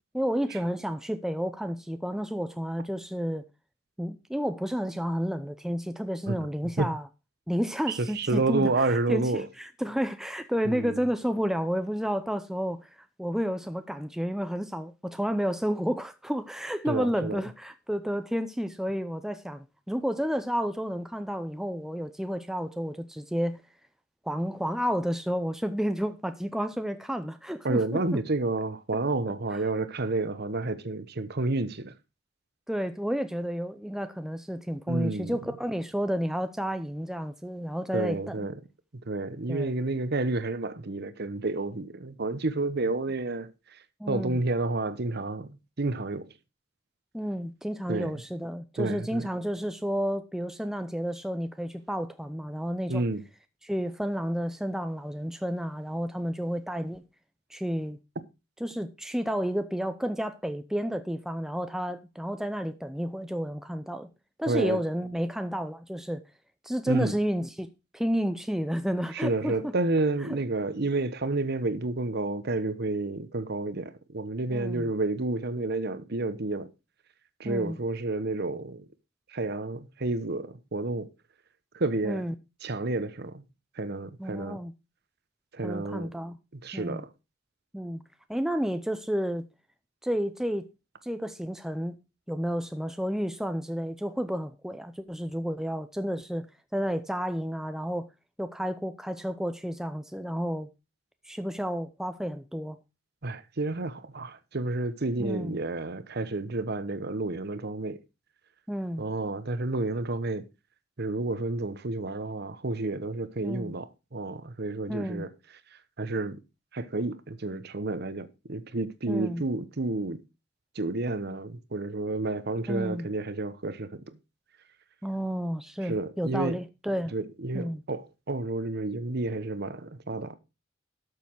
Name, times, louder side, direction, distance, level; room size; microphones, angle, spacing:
voice 1, 0.1-3.4 4.0-7.0 7.5-23.6 24.2-28.2 32.7-38.5 39.5-39.7 44.0-44.4 47.1-53.0 53.6-57.0 57.5-58.0 58.6-64.1 64.4-66.2 66.6-69.7 70.2-70.4 74.5-74.9 77.5-77.8 82.0-82.3 84.2-84.7 85.6-86.4 86.7-87.0 87.7-88.0 88.3-89.5 90.0-90.7 91.0-92.0 92.3-98.1 98.4-100.7 101.2-102.8 105.2-105.5 108.7-109.0 113.4-113.7 114.9-115.3 119.1-119.4 122.7-123.1 125.0-127.1 127.5-127.8, equal, ahead, 0.6 m, -31 dB
voice 2, 7.9-9.5 10.6-11.0 16.9-17.4 27.6-31.9 34.9-35.4 37.9-38.5 39.1-43.8 44.1-46.3 47.9-48.1 48.8-49.3 52.9-53.2 64.5-64.8 66.9-67.1 69.1-76.7 77.4-78.8 79.3-81.1 81.7-82.2 82.6-83.4 83.8-84.6 85.5-86.1 86.5-87.1 103.2-108.0 109.0-110.5 111.0-115.3 116.0-116.4 116.7-120.2 120.7-124.2 125.8-126.6 127.1-130.4, right 2 dB, 55° right, 1.1 m, -30 dB
12.5 x 6.8 x 4.6 m
head